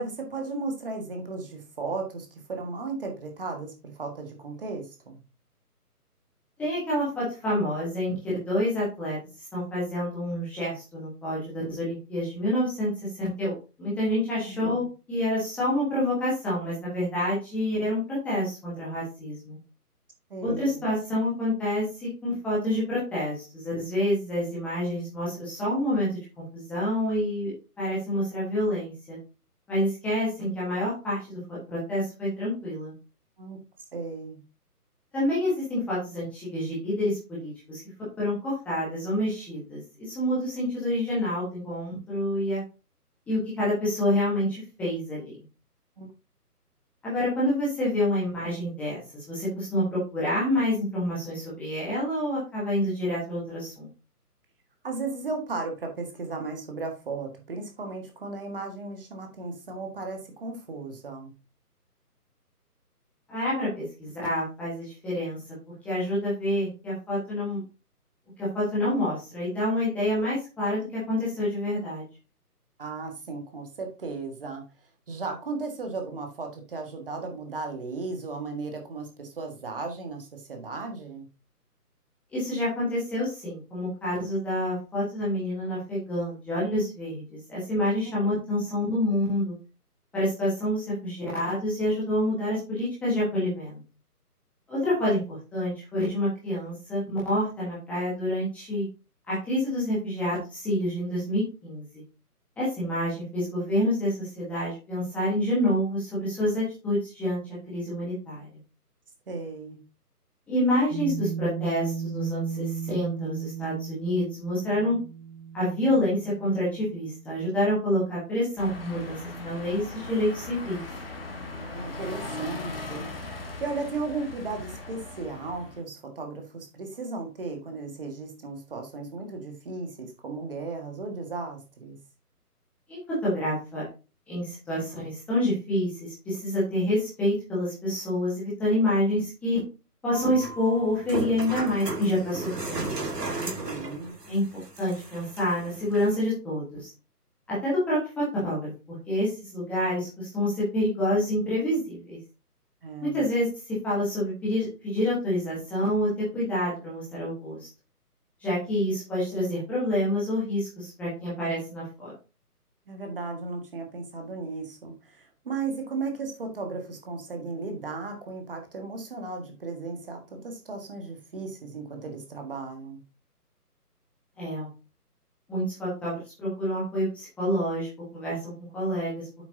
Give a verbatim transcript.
Você pode mostrar exemplos de fotos que foram mal interpretadas por falta de contexto? Tem aquela foto famosa em que dois atletas estão fazendo um gesto no pódio das Olimpíadas de mil novecentos e sessenta e oito. Muita gente achou Uhum. que era só uma provocação, mas na verdade era um protesto contra o racismo. Outra Sei. situação acontece com fotos de protestos. Às vezes as imagens mostram só um momento de confusão e parecem mostrar violência, mas esquecem que a maior parte do fo- protesto foi tranquila. Hum, sei. Também existem fotos antigas de líderes políticos que fo- foram cortadas ou mexidas. Isso muda o sentido original do encontro e, a- e o que cada pessoa realmente fez ali. Hum. Agora, quando você vê uma imagem dessas, você costuma procurar mais informações sobre ela ou acaba indo direto ao outro assunto? Às vezes eu paro para pesquisar mais sobre a foto, principalmente quando a imagem me chama atenção ou parece confusa. Parar para pesquisar faz a diferença, porque ajuda a ver que a foto não, o que a foto não mostra e dá uma ideia mais clara do que aconteceu de verdade. Ah, sim, com certeza. Já aconteceu de alguma foto ter ajudado a mudar leis ou a maneira como as pessoas agem na sociedade? Isso já aconteceu sim, como o caso da foto da menina no Afegão, de olhos verdes. Essa imagem chamou a atenção do mundo para a situação dos refugiados e ajudou a mudar as políticas de acolhimento. Outra foto importante foi de uma criança morta na praia durante a crise dos refugiados sírios em dois mil e quinze. Essa imagem fez governos e a sociedade pensarem de novo sobre suas atitudes diante a crise humanitária. Sei. Imagens dos protestos nos anos sessenta nos Estados Unidos mostraram a violência contra ativista, ajudaram a colocar pressão por mudanças na lei e os direitos civis. Interessante. E olha, tem algum cuidado especial que os fotógrafos precisam ter quando eles registram situações muito difíceis, como guerras ou desastres? Quem fotografa em situações tão difíceis precisa ter respeito pelas pessoas, evitando imagens que possam expor ou ferir ainda mais quem já está sofrendo. Uhum. É importante pensar na segurança de todos, até do próprio fotógrafo, porque esses lugares costumam ser perigosos e imprevisíveis. Muitas É. vezes se fala sobre pedir, pedir autorização ou ter cuidado para mostrar o rosto, já que isso pode trazer problemas ou riscos para quem aparece na foto. É verdade, eu não tinha pensado nisso. Mas e como é que os fotógrafos conseguem lidar com o impacto emocional de presenciar tantas situações difíceis enquanto eles trabalham? É, muitos fotógrafos procuram apoio psicológico, conversam com colegas,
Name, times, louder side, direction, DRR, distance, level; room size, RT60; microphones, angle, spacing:
voice 1, 0.0-5.2 14.4-14.9 20.3-20.9 33.4-33.6 33.9-34.4 46.0-46.1 54.8-61.3 72.8-74.6 75.1-81.3 88.1-88.2 109.3-109.8 121.6-123.1 123.6-132.0 143.4-144.2 152.8-153.2 162.9-173.0, right 3 dB, 35° right, 4 dB, 1.8 m, -35 dB
voice 2, 6.6-9.2 9.5-14.8 15.1-19.6 20.4-26.1 26.4-27.5 27.8-29.2 29.7-32.9 35.1-37.8 38.2-42.6 43.3-45.3 47.0-53.9 63.3-65.4 65.8-67.6 68.4-72.0 82.3-89.6 90.1-93.8 94.7-98.8 99.3-101.8 102.6-107.4 107.7-108.5 110.5-115.0 115.5-120.8 132.9-133.9 134.3-139.6 140.0-143.0 144.3-144.4 144.8-146.9 147.5-152.2 153.0-153.5 153.8-157.7 158.4-162.1 174.4-174.7 175.5-179.3, left 1 dB, 5° left, -9 dB, 1.4 m, -28 dB
sound 1, 110.9-117.6, right 7 dB, 55° right, 1.6 m, -36 dB
Haridwar traffic, 118.6-125.8, left 2 dB, 35° left, 1.5 m, -38 dB
sound 2, 140.1-146.2, right 2 dB, 80° right, 1.9 m, -35 dB
8.2 x 7.0 x 2.8 m, 0.31 s
figure-of-eight pair, 150°, 47 cm